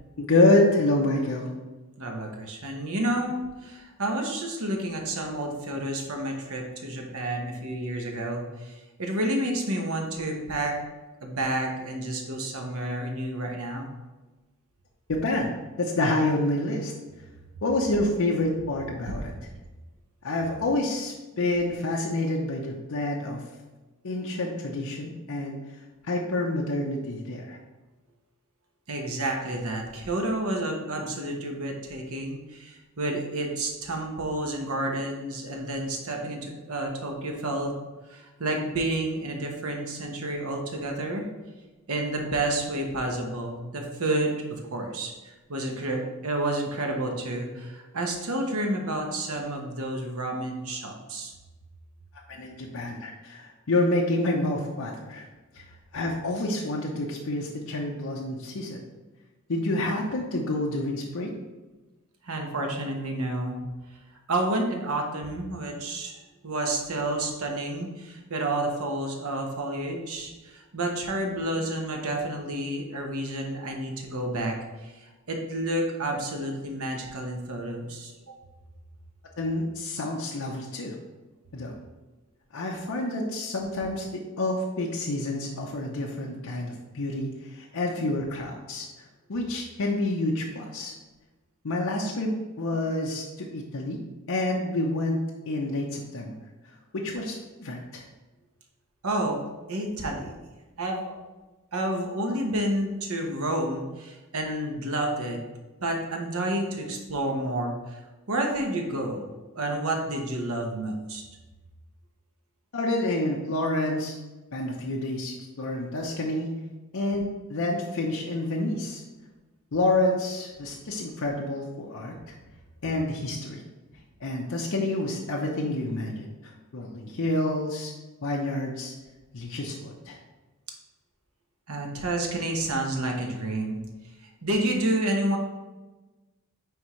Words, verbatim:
Good. Hello, Michael. Oh my gosh. And you know, I was just looking at some old photos from my trip to Japan a few years ago. It really makes me want to pack a bag and just go somewhere new right now. Japan. That's the high on my list. What was your favorite part about it? I've always been fascinated by the blend of ancient tradition and hyper modernity there. Exactly that. Kyoto was ab- absolutely breathtaking with its temples and gardens, and then stepping into uh, Tokyo felt like being in a different century altogether in the best way possible. The food, of course, was incre- it was incredible too. I still dream about some of those ramen shops. Ramen in Japan. You're making my mouth water. I have always wanted to experience the cherry blossom season. Did you happen to go during spring? Unfortunately, no. I went in autumn, which was still stunning with all the falls, uh, foliage. But cherry blossom are definitely a reason I need to go back. It looked absolutely magical in photos. Autumn sounds lovely too, though. I find that sometimes the off-peak seasons offer a different kind of beauty and fewer crowds, which can be a huge plus. My last trip was to Italy and we went in late September, which was perfect. Oh, Italy. I've I've only been to Rome and loved it, but I'm dying to explore more. Where did you go and what did you love most? Started in Florence, spent a few days exploring Tuscany, and then finished in Venice. Florence was just incredible for art and history, and Tuscany was everything you imagine rolling hills, vineyards, delicious food. Uh, Tuscany sounds like a dream. Did you do any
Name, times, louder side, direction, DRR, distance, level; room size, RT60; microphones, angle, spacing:
voice 1, 0.2-1.5 15.1-15.5 15.8-16.9 17.6-19.3 20.2-23.4 24.0-25.6 26.1-27.6 52.3-55.2 55.5-55.6 55.9-58.8 59.5-61.3 79.4-80.9 81.5-81.7 82.5-88.9 89.3-90.9 91.6-94.0 94.3-95.2 95.5-96.3 96.9-98.0 112.7-114.1 114.5-116.5 116.9-119.0 119.7-122.3 122.8-123.6 124.2-126.3 126.7-127.9 128.2-128.9 129.3-130.2, left 2 dB, 70° left, -1 dB, 0.7 m, -28 dB
voice 2, 2.0-10.8 11.2-13.9 19.1-19.2 28.9-37.7 38.1-41.3 41.9-51.3 62.2-63.6 64.3-74.6 74.8-78.1 99.0-99.4 99.7-100.3 100.8-101.1 101.7-105.4 105.8-108.0 108.3-109.2 109.5-111.2 131.7-133.8 134.4-135.4, right 1 dB, 85° right, 2 dB, 1.1 m, -30 dB
9.3 x 3.6 x 3.1 m, 1.2 s
head